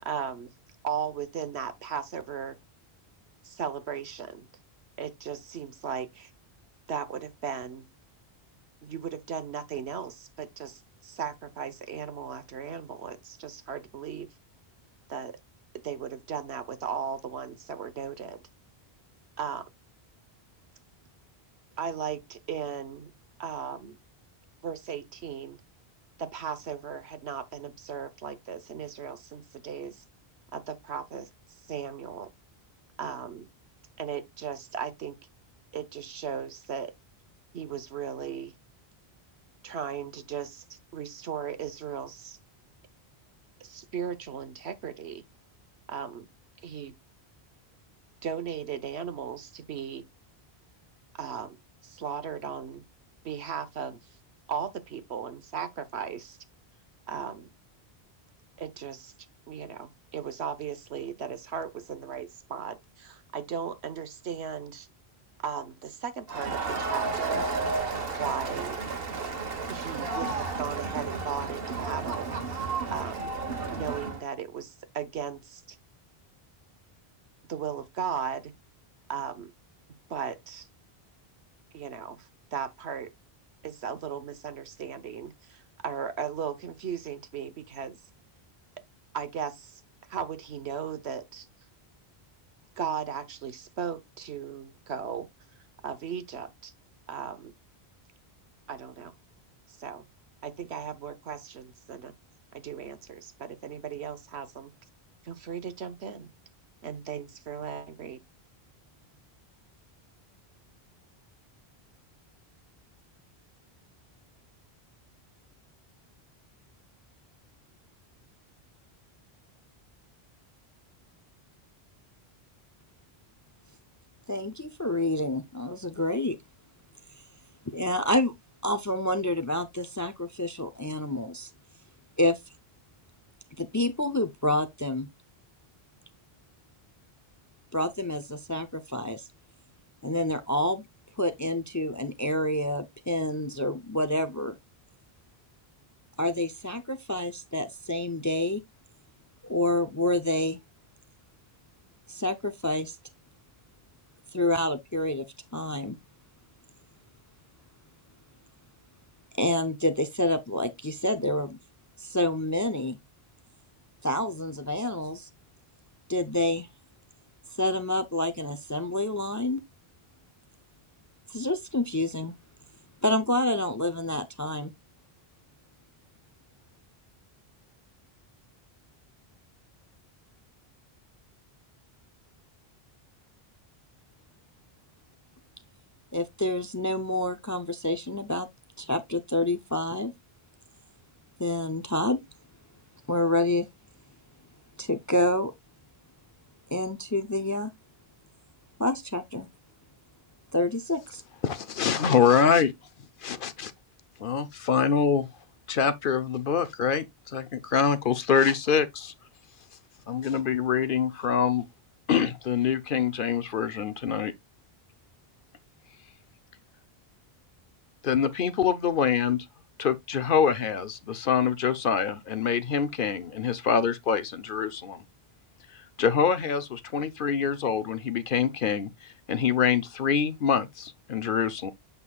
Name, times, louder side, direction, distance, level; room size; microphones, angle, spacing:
voice 1, 0.0-0.5 0.8-2.6 3.4-4.5 5.0-6.3 6.9-7.9 8.8-14.3 15.1-15.3 15.8-18.4 19.4-19.6 21.8-23.1 23.4-24.0 24.6-25.6 26.2-30.0 30.5-32.3 33.0-33.5 34.0-35.2 35.7-36.9 37.5-38.5 39.6-42.4 43.6-45.2 45.9-46.3 46.6-46.9 48.2-50.0 51.1-51.6 51.8-52.8 53.2-54.1 54.5-56.4 57.1-57.5 58.6-59.1 59.5-64.9 65.4-67.5 68.2-68.8 69.7-73.3 73.7-75.8 77.5-78.5 79.1-79.5 80.1-80.7 81.7-83.1 83.6-88.0 89.1-89.8 90.1-91.5 92.8-95.3 95.8-96.7 97.1-97.5 98.7-99.1 99.7-100.0 100.4-102.1 102.5-104.7 105.2-106.3 106.8-108.2, right 7 dB, 85° right, 1.2 m, -36 dB
Crowd, 66.3-74.2, right 3 dB, 65° right, 1.4 m, -32 dB
voice 2, 124.3-126.4 127.7-128.3 128.6-131.5 132.2-132.4 133.6-135.1 137.7-139.2 140.0-140.8 141.2-144.6 146.2-148.6 149.5-150.6 152.1-153.0 154.3-155.3 155.5-156.0 159.4-161.6 162.0-163.0 164.0-165.3 166.1-166.7 167.6-169.6 171.3-172.3 173.0-174.7 186.1-188.5 188.8-190.1 191.4-192.2 193.1-193.7 194.8-195.5 196.7-197.7 198.8-199.5 200.5-201.2, left 1 dB, 25° left, 0.4 m, -28 dB
voice 3, 201.4-202.7 203.2-203.7 204.2-205.3 205.7-209.1 210.1-211.7 212.1-214.3 218.0-219.5 219.8-225.0 226.0-228.9 229.3-231.7, left 7 dB, 60° left, 0.8 m, -25 dB
8.0 x 5.6 x 2.3 m
omnidirectional pair, 1.1 m